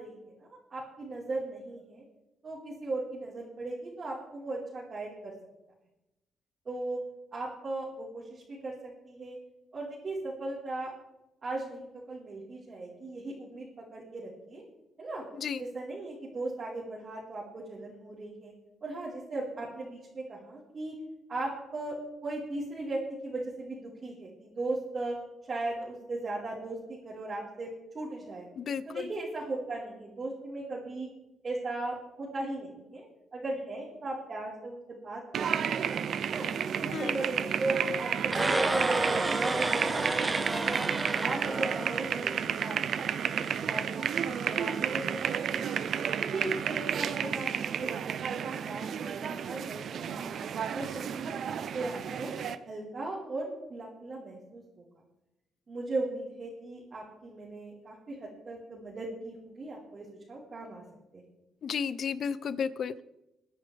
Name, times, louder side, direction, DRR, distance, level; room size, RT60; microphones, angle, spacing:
voice 1, 0.0-2.0 2.4-5.3 6.6-7.0 7.3-9.4 9.7-10.9 11.4-14.6 15.0-15.2 15.6-18.5 18.8-20.9 21.3-22.0 22.2-25.2 25.5-26.8 27.0-27.7 27.9-28.5 28.9-31.1 31.4-33.1 33.3-35.5 36.3-36.5 36.8-40.9 41.2-44.0 44.5-45.2 45.5-45.8 46.2-47.9 48.2-50.3 50.7-50.9 51.2-52.3 52.6-54.6 55.7-60.8 61.1-61.2, right 2 dB, 40° right, -7 dB, 4.7 m, -37 dB
voice 2, 28.6-29.1 36.9-37.2 61.6-63.0, left 6 dB, 60° left, 16 dB, 0.7 m, -33 dB
sound 1, 35.3-52.6, right 8 dB, 65° right, 0.8 m, -32 dB
sound 2, 38.2-42.4, right 2 dB, 20° right, 1.3 m, -30 dB
24.0 x 10.0 x 3.6 m, 0.94 s
cardioid pair, 90°, 0 cm